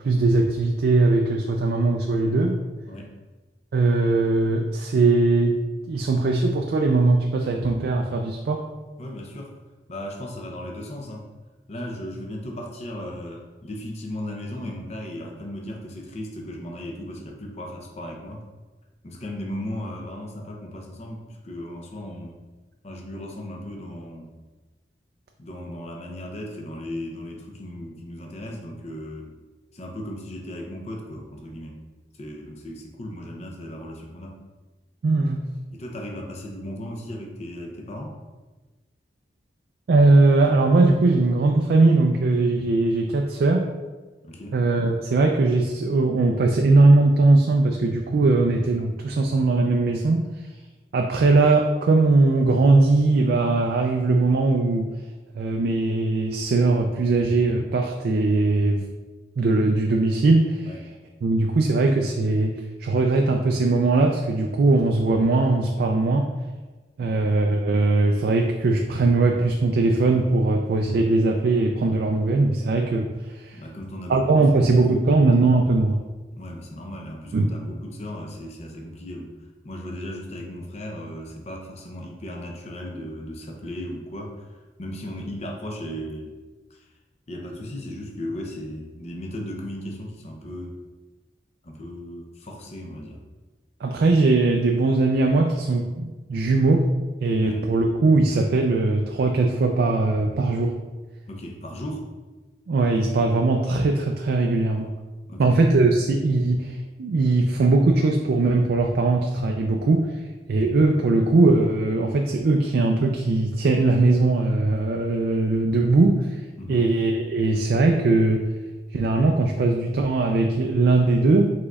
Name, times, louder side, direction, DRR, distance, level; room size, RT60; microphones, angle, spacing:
voice 1, 0.0-2.6 3.7-8.7 35.0-35.4 39.9-43.6 44.5-50.3 50.9-54.9 55.4-58.9 59.4-60.7 61.2-66.3 67.0-73.6 74.1-76.0 77.3-77.5 93.8-96.9 97.2-100.8 102.7-104.9 105.4-110.1 110.5-116.4 116.7-118.5 118.9-121.5, right 3 dB, 60° right, 2 dB, 0.3 m, -20 dB
voice 2, 9.0-9.5 9.9-11.3 11.7-18.4 19.0-22.4 22.8-24.3 25.4-29.3 29.7-31.8 32.2-34.4 35.7-38.2 44.2-44.6 60.7-60.8 67.0-67.3 73.5-74.8 76.3-79.3 79.6-86.3 86.7-86.8 87.3-90.8 91.6-93.2 97.4-97.6 101.3-102.0 105.3-105.5 116.6-116.9, left 1 dB, 40° left, 1 dB, 0.6 m, -36 dB
5.0 x 3.7 x 2.3 m, 1.2 s
head